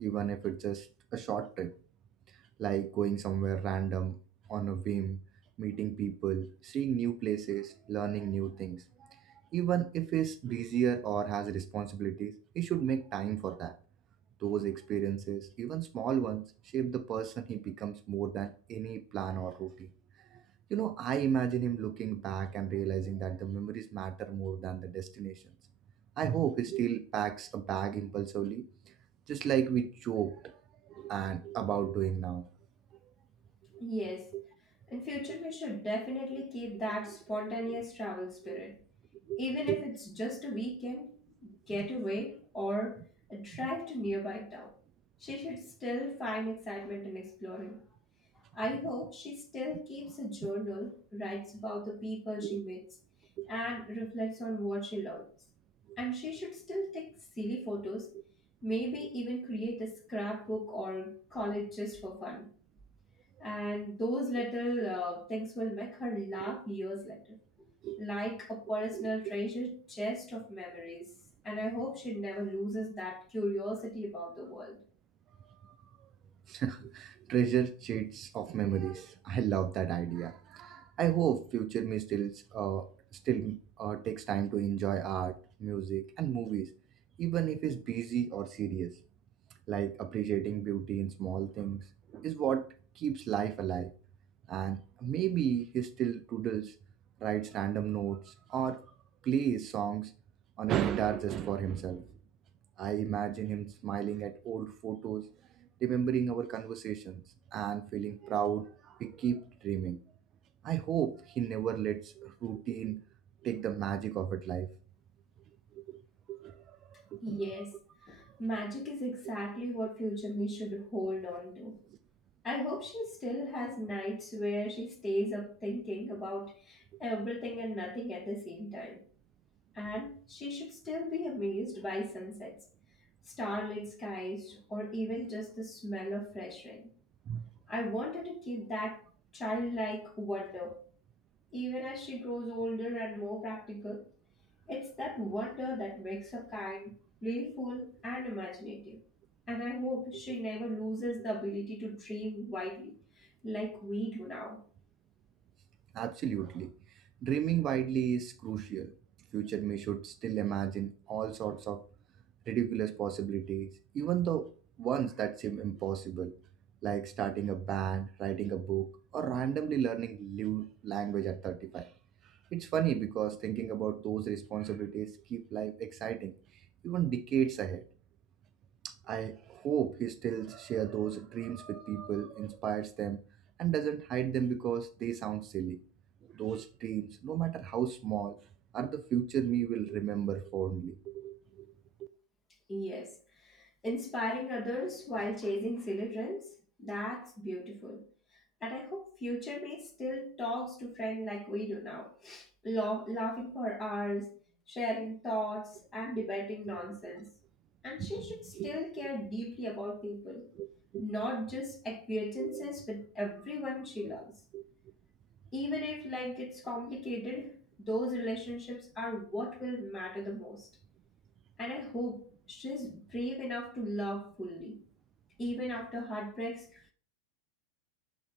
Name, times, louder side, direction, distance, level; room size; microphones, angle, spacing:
voice 1, 0.0-1.7 2.3-4.2 4.5-5.2 5.6-13.8 14.4-19.9 20.2-20.4 20.7-25.4 26.2-28.9 29.3-30.6 30.9-32.5 34.3-34.4 37.7-37.8 38.5-38.6 39.3-39.4 39.7-39.8 52.4-52.6 53.4-53.5 55.9-56.0 66.3-66.6 67.8-68.0 68.9-69.1 75.4-75.7 76.5-86.7 87.2-89.0 89.7-92.7 93.0-93.9 94.5-96.8 97.2-98.8 99.2-100.1 100.6-102.1 102.8-105.3 105.8-107.2 107.5-110.0 110.6-113.0 113.4-114.7 115.7-116.0 116.3-117.5 118.2-118.3 137.3-137.4 155.9-158.9 159.3-161.8 162.5-164.5 164.8-166.4 166.8-171.9 172.2-177.9 178.8-183.2 183.6-185.8 186.3-188.4 188.7-191.7 206.2-206.3 206.7-206.8 208.0-208.1 208.6-208.7 210.6-210.7 210.9-211.0 212.4-212.6 214.5-214.6, right 10 dB, 30° right, 0.3 m, -33 dB
voice 2, 33.8-34.3 34.9-38.8 39.4-41.1 41.4-43.0 43.3-44.7 45.2-47.8 48.5-52.9 53.5-55.3 56.0-58.1 58.6-62.5 63.4-67.4 68.0-71.1 71.4-74.8 117.2-117.8 118.1-121.8 122.4-129.0 129.7-132.6 133.3-136.9 137.7-139.0 139.3-140.8 141.5-144.0 144.7-146.9 147.2-149.0 149.5-154.6 192.7-193.1 193.4-196.5 196.8-198.0 198.6-204.3 204.7-207.3 207.8-210.5 211.0-214.3 215.5-217.6 217.9-220.7 221.6-224.8 225.4-226.9, equal, 15° left, 1.4 m, -37 dB
6.7 x 4.2 x 3.8 m
figure-of-eight pair, 90°, 0 cm